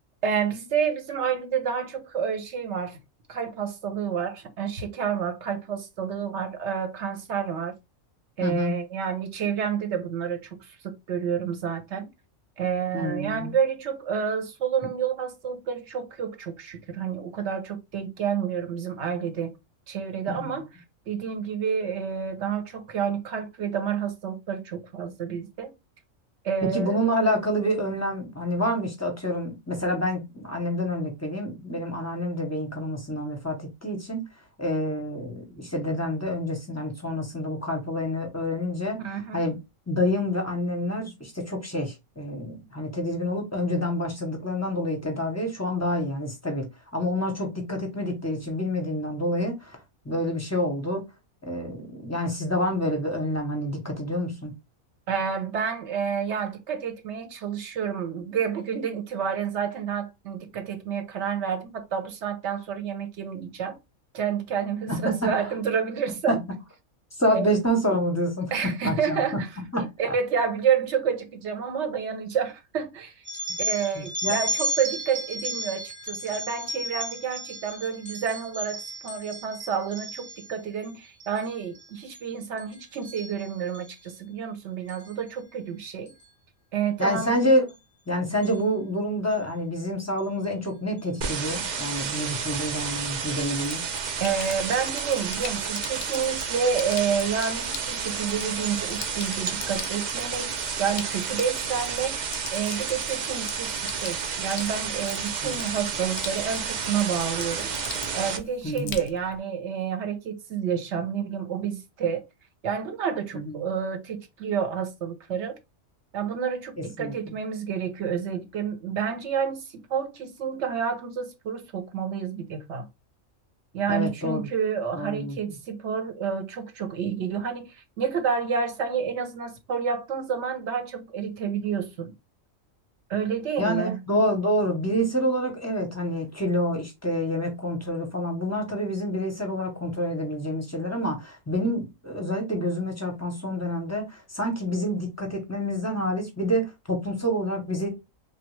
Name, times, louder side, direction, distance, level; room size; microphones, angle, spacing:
voice 1, 0.2-3.0 3.3-7.7 8.4-12.1 12.6-19.5 19.9-20.7 21.1-25.7 26.4-27.0 39.0-39.5 55.1-63.8 64.1-66.4 67.3-67.5 68.5-69.5 70.0-73.1 73.6-86.1 86.7-87.3 94.2-102.2 102.5-107.7 108.1-112.2 112.6-115.6 116.1-122.9 123.7-132.1 133.1-134.0, right 7 dB, 65° right, 0.9 m, -29 dB
voice 2, 8.4-8.8 12.9-13.5 20.3-20.4 26.6-34.2 34.6-39.0 39.3-39.6 39.9-49.8 50.0-51.0 51.5-54.5 64.9-65.3 66.3-66.4 67.2-69.2 69.7-69.9 73.9-74.4 87.0-87.7 88.1-93.8 105.4-105.5 108.6-108.9 113.3-113.6 117.0-117.3 123.9-124.5 124.9-125.4 133.6-147.9, equal, 15° left, 0.5 m, -27 dB
sound 1, 73.3-80.6 81.0-81.4 81.7-82.2 82.6-83.9 84.9-85.1 86.1-86.2 87.2-87.3 87.7-87.8 88.3-88.6, equal, 20° right, 0.9 m, -34 dB
sound 2, 91.2-108.4, right 6 dB, 80° right, 0.4 m, -31 dB
Sink (filling or washing), 93.5-109.4, left 6 dB, 65° left, 0.7 m, -42 dB
3.3 x 2.3 x 3.0 m
omnidirectional pair, 1.4 m